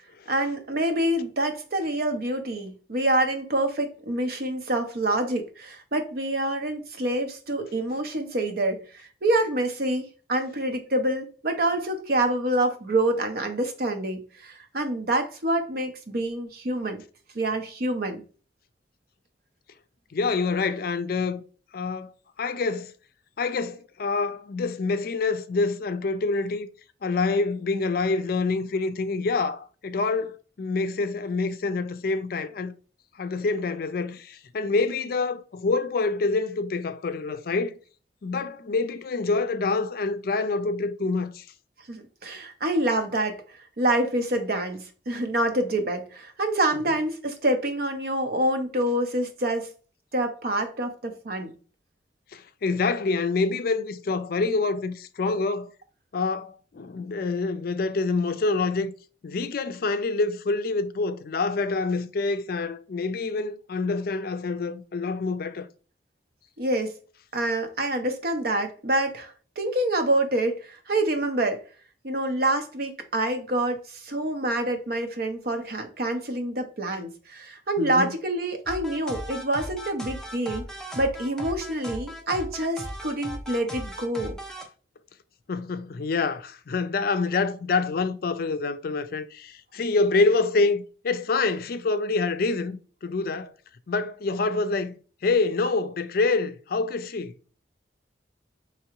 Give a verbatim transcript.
And maybe that's the real beauty. We aren't perfect machines of logic, but we aren't slaves to emotions either. We are messy, unpredictable, but also capable of growth and understanding. And that's what makes being human. We are human. Yeah, you're right. And uh, uh, I guess, I guess uh, this messiness, this unpredictability, alive, being alive, learning, feeling, thinking, yeah, it all makes sense, makes sense at the same time, and at the same time as well. And maybe the whole point isn't to pick up particular side, but maybe to enjoy the dance and try not to trip too much. I love that. Life is a dance, not a debate. And sometimes stepping on your own toes is just a part of the fun. Exactly, and maybe when we stop worrying about which is stronger, uh, uh, whether it is emotional logic, we can finally live fully with both, laugh at our mistakes, and maybe even understand ourselves a, a lot more better. Yes, uh, I understand that, but thinking about it, I remember, you know, last week I got so mad at my friend for ca- canceling the plans. And Mhm. logically, I knew it wasn't a big deal, but emotionally, I just couldn't let it go. Yeah, that, I mean, that's that's one perfect example, my friend. See, your brain was saying it's fine. She probably had a reason to do that, but your heart was like, "Hey, no, betrayal. How could she?"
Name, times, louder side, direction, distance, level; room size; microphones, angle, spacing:
voice 1, 0.3-17.0 17.3-18.2 41.9-49.7 50.1-51.5 66.6-67.0 67.3-71.6 72.0-80.7 81.0-84.4, right 1 dB, 60° right, 0.8 m, -27 dB
voice 2, 20.1-21.4 21.7-22.1 22.4-22.9 23.4-26.7 27.0-32.7 33.2-37.8 38.2-41.5 52.3-55.7 56.1-58.9 59.2-65.7 77.8-78.1 85.5-93.5 93.9-94.9 95.2-97.3, left 3 dB, 55° left, 0.4 m, -26 dB
sound 1, 78.7-84.6, equal, 5° left, 0.7 m, -37 dB
4.7 x 3.1 x 3.0 m
head